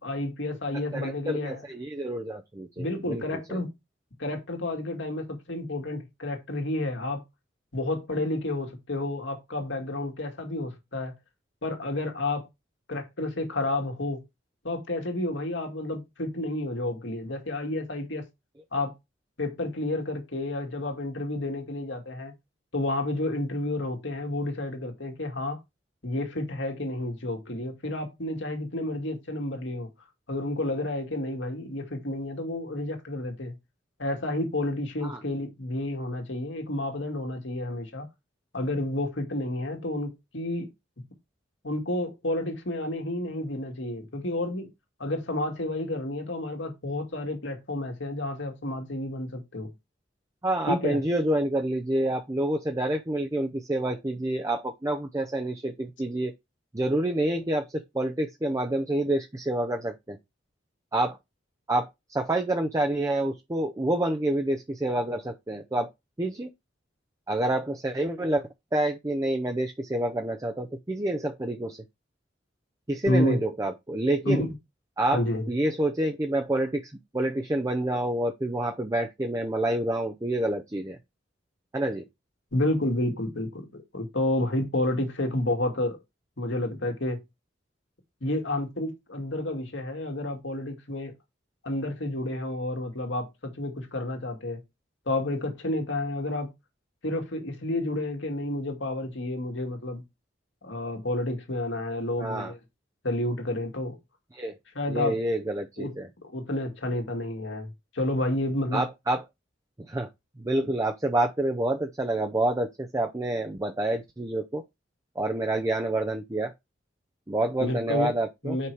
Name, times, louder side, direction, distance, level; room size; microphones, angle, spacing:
voice 1, 0.0-1.6 2.8-3.7 4.2-7.2 7.7-11.1 11.6-12.5 12.9-14.2 14.6-18.2 18.7-18.9 19.4-22.3 22.7-25.6 26.0-29.9 30.3-33.6 34.0-38.1 38.5-40.7 41.6-44.7 45.0-49.7 50.7-51.0 73.1-73.4 74.2-74.5 75.1-75.5 82.5-86.0 86.4-87.2 88.2-91.1 91.6-94.6 95.1-96.5 97.0-100.0 100.6-102.6 103.0-103.9 104.7-105.1 105.8-105.9 106.2-108.8 117.6-118.1 118.4-118.7, left 1 dB, 75° left, 2.1 m, -30 dB
voice 2, 0.7-3.2 3.5-3.6 35.0-35.2 50.4-56.3 56.7-60.2 60.9-61.2 61.7-65.9 66.2-66.5 67.3-71.8 72.9-74.5 75.0-75.2 75.5-81.0 81.7-82.0 102.2-102.5 104.3-104.5 104.9-106.1 108.7-109.2 109.8-110.1 110.4-114.6 115.2-116.5 117.3-118.6, right 1 dB, 20° right, 0.6 m, -28 dB
5.8 x 4.9 x 4.7 m
head